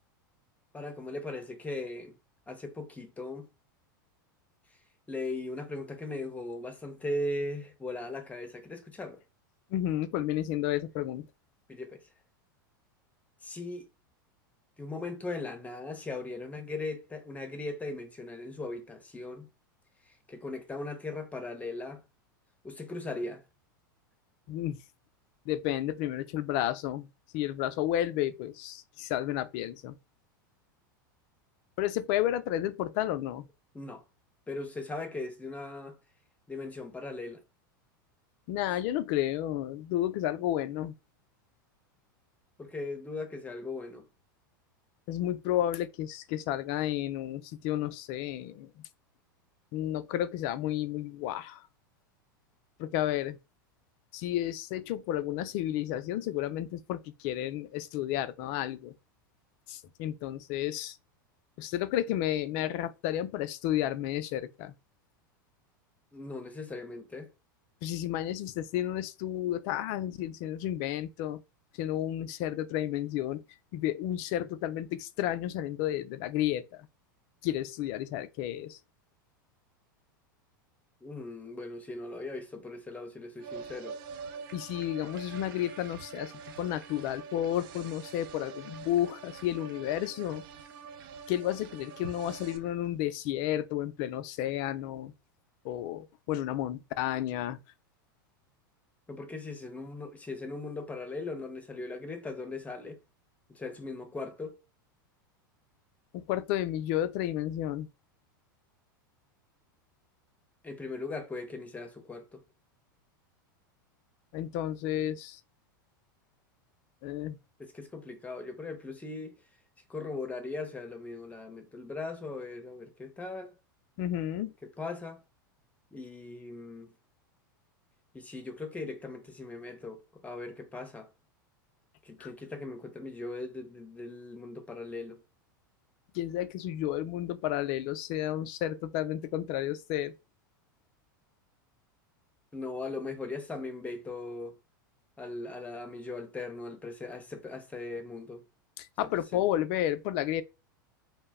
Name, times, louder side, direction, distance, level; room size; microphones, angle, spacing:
voice 1, 0.7-2.2 2.5-3.5 5.1-9.2 11.7-12.0 13.4-13.8 14.8-19.5 20.3-22.0 22.6-23.4 33.7-34.0 34.5-36.0 36.5-37.4 42.6-44.1 66.1-67.3 81.0-84.0 99.1-103.0 103.5-104.6 110.6-112.4 117.6-119.4 119.9-123.5 124.6-125.2 125.9-126.9 128.1-131.1 132.0-135.2 142.5-144.6 145.2-148.4 149.0-149.4, left 2 dB, 15° left, 0.7 m, -39 dB
voice 2, 9.7-11.3 24.5-24.8 25.5-27.1 27.3-30.0 31.8-33.5 38.5-40.9 45.1-48.8 49.7-51.6 52.8-53.4 54.1-58.9 59.7-61.0 61.6-64.7 67.8-71.4 71.8-73.4 73.7-76.6 77.4-78.8 84.5-86.3 86.6-90.4 91.3-95.1 95.6-97.6 106.1-107.9 114.3-115.4 117.0-117.4 124.0-124.5 132.2-132.3 136.1-140.1 148.8-150.4, left 12 dB, 50° left, 0.4 m, -32 dB
sound 1, 83.4-92.6, right 5 dB, 45° right, 0.5 m, -45 dB
sound 2, 83.9-93.2, right 5 dB, 80° right, 0.7 m, -55 dB
2.2 x 2.0 x 3.4 m
hypercardioid pair, 100°, 11 cm